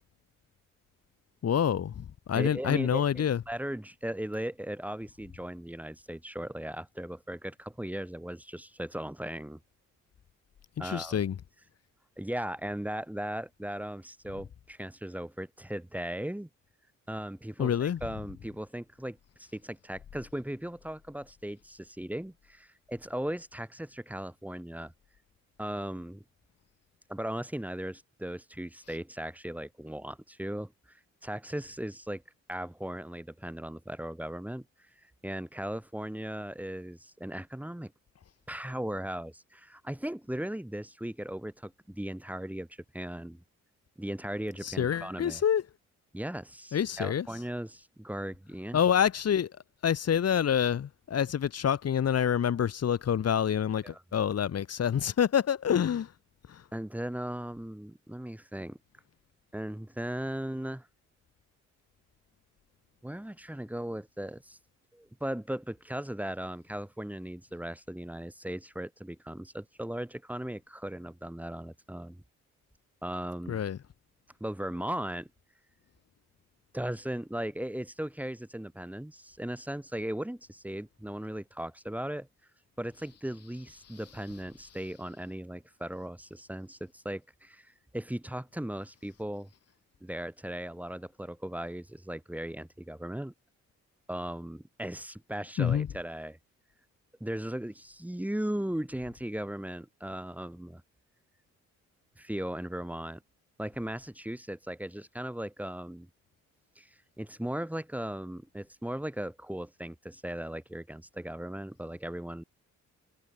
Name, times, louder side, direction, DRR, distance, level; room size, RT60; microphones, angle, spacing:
voice 1, 1.4-3.4 10.8-11.3 17.6-18.0 44.6-45.6 46.7-47.3 48.7-49.5 49.8-56.1 56.5-56.6 73.5-73.8 95.6-95.9, left 8 dB, 55° left, 3.1 m, -27 dB
voice 2, 2.4-9.6 10.8-11.2 12.2-16.5 17.1-24.9 25.6-26.2 27.1-32.2 32.5-34.7 35.0-37.9 38.5-42.7 42.9-43.4 44.0-45.4 46.1-48.9 53.8-54.0 56.7-58.8 59.5-60.9 63.0-64.6 64.9-72.2 73.0-73.6 74.4-75.3 76.7-82.3 82.8-89.5 90.0-93.3 94.1-96.4 97.2-100.8 102.2-103.2 103.6-106.1 106.8-112.4, right 1 dB, 5° right, 3.8 m, -37 dB
open air
cardioid pair, 90°, 30 cm